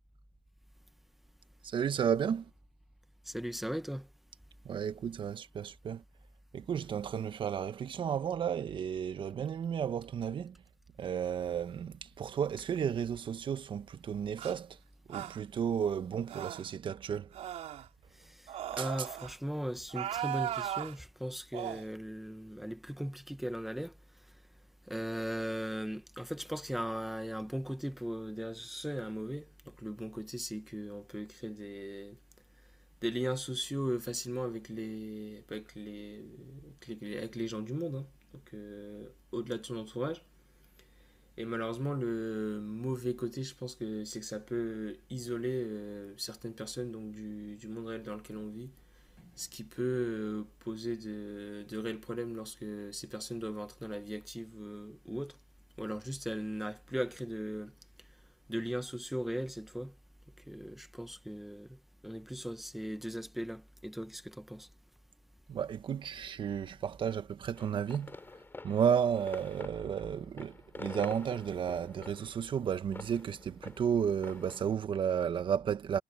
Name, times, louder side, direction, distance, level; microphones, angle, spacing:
voice 1, 1.6-2.5 4.6-6.0 6.5-10.6 11.0-14.8 15.1-17.3 18.8-18.9 65.5-68.2 68.6-76.0, right 8 dB, 45° right, 1.3 m, -33 dB
voice 2, 3.3-4.1 18.7-23.9 24.9-32.2 33.0-38.1 38.5-40.2 41.4-48.7 49.4-55.3 55.8-57.7 58.5-59.9 60.5-61.7 62.0-64.7, equal, ahead, 1.4 m, -38 dB
sound 1, 14.4-14.6 15.1-15.4 16.3-16.7 17.3-17.9 18.5-19.3 19.9-20.9 21.5-21.8, right 11 dB, 60° right, 3.7 m, -37 dB
sound 2, 67.6-74.8, left 3 dB, 15° left, 7.5 m, -48 dB
cardioid pair, 110°, 12 cm